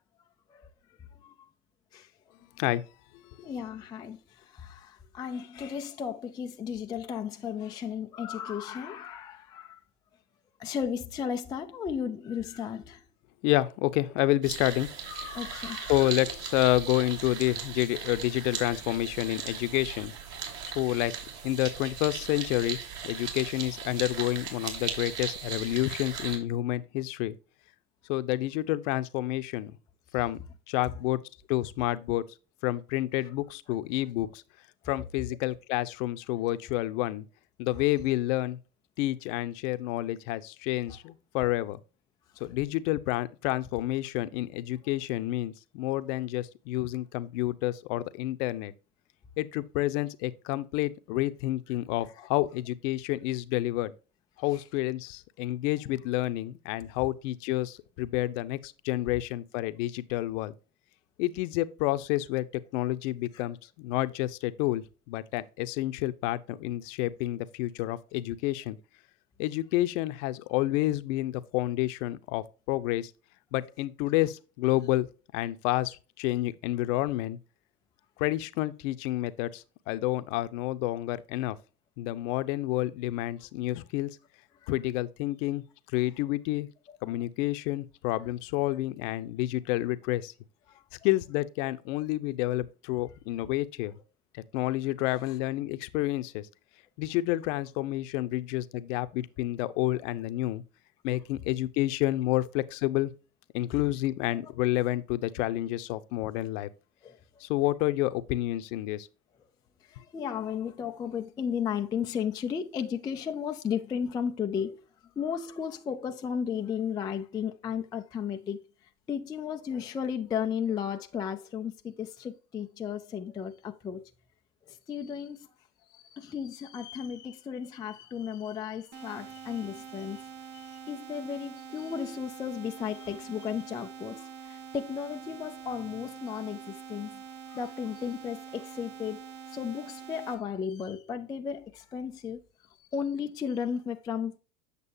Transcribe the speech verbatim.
Hi. Yeah, hi. And today's topic is digital transformation in education. Shall we shall I start or you will start? Yeah, okay. I will be starting. Okay. So let's uh, go into the gi- uh, digital transformation in education. So, like in the twenty-first century, education is undergoing one of the greatest revolutions in human history. So, the digital transformation from chalkboards to smartboards, from printed books to e books, from physical classrooms to virtual one, the way we learn, teach, and share knowledge has changed forever. So, digital pra- transformation in education means more than just using computers or the internet. It represents a complete rethinking of how education is delivered, how students engage with learning, and how teachers prepare the next generation for a digital world. It is a process where technology becomes not just a tool, but an essential partner in shaping the future of education. Education has always been the foundation of progress, but in today's global and fast changing environment, traditional teaching methods alone are no longer enough. The modern world demands new skills, critical thinking, creativity, communication, problem solving, and digital literacy. Skills that can only be developed through innovative, technology driven learning experiences. Digital transformation bridges the gap between the old and the new, making education more flexible, inclusive, and relevant to the challenges of modern life. So, what are your opinions in this? Yeah, when we talk about in the nineteenth century, education was different from today. Most schools focused on reading, writing, and arithmetic. Teaching was usually done in large classrooms with a strict teacher centered approach. Students teach arithmetic students have to memorize facts and lessons. Is there very few resources beside textbook and chalkboards? Technology was almost non-existent. The printing press existed, so books were available, but they were expensive. Only children were from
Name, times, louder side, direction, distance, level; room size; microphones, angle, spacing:
voice 1, 3.4-9.8 10.6-13.0 15.1-16.1 33.2-33.3 40.9-41.0 52.2-52.3 84.6-84.7 107.0-107.2 109.9-114.8 115.2-118.6 119.1-124.1 124.7-125.5 125.9-130.2 130.5-137.2 137.5-139.2 139.5-142.4 142.9-144.4, left 7 dB, 10° left, 0.3 m, -34 dB
voice 2, 13.4-14.9 15.9-20.1 20.7-21.1 21.4-22.8 23.0-27.3 28.1-29.8 30.1-31.2 31.5-32.2 32.6-34.4 34.9-37.2 37.6-38.6 39.0-41.8 42.4-48.7 49.4-53.9 54.4-60.5 61.2-62.5 62.7-68.8 69.4-73.1 73.5-75.1 75.3-77.4 78.2-81.6 82.0-84.2 84.7-85.6 85.9-86.7 87.0-90.3 90.9-93.9 94.3-96.5 97.0-100.6 101.0-103.1 103.5-106.7 107.4-109.1, left 16 dB, 55° left, 0.7 m, -29 dB
sound 1, 14.4-26.4, right 7 dB, 50° right, 2.9 m, -38 dB
sound 2, 128.9-140.3, right 7 dB, 70° right, 2.3 m, -45 dB
8.3 x 6.7 x 2.6 m
hypercardioid pair, 90°, 45 cm